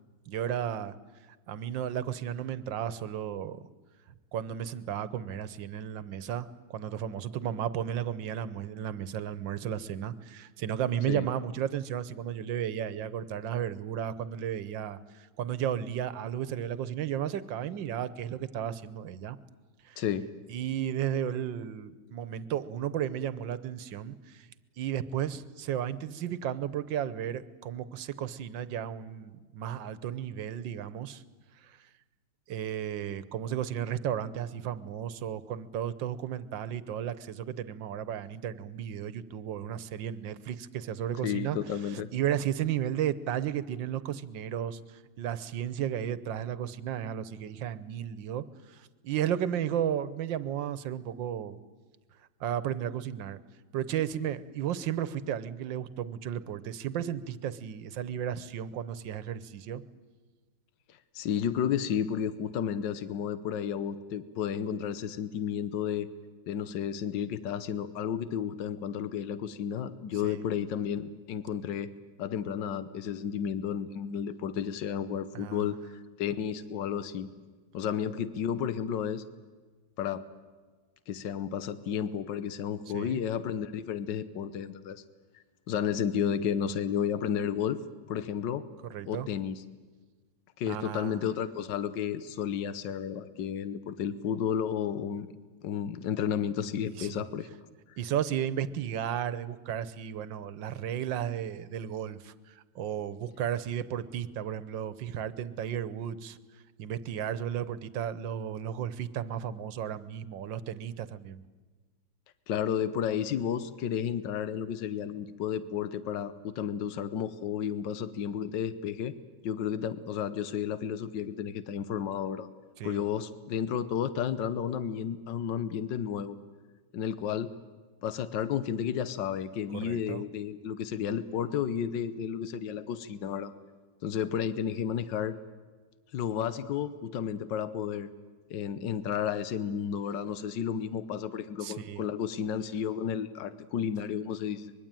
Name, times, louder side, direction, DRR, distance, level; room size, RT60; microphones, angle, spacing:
voice 1, 0.3-0.9 1.5-3.6 4.3-19.4 19.8-20.0 20.5-24.5 24.8-31.2 31.6-31.8 32.5-41.6 41.9-51.6 52.4-53.4 53.7-59.8 70.2-70.4 75.3-75.7 82.9-83.2 88.9-89.3 90.7-91.2 97.0-97.3 98.0-106.4 106.8-111.4 122.8-123.0 129.7-130.2 141.6-142.0, right 10 dB, 85° right, 16 dB, 1.7 m, -34 dB
voice 2, 20.0-20.3 41.2-42.1 61.1-66.1 66.5-71.9 72.2-77.3 77.7-79.2 80.0-80.2 81.1-85.0 85.7-87.8 88.1-88.7 89.1-89.6 90.6-95.3 95.6-97.5 97.9-98.0 112.5-119.1 119.4-122.5 122.8-126.4 126.9-127.5 128.0-133.5 134.0-135.4 136.1-138.1 138.5-144.7, left 8 dB, 75° left, 13 dB, 1.6 m, -32 dB
24.0 x 21.5 x 9.0 m, 1.4 s
omnidirectional pair, 2.0 m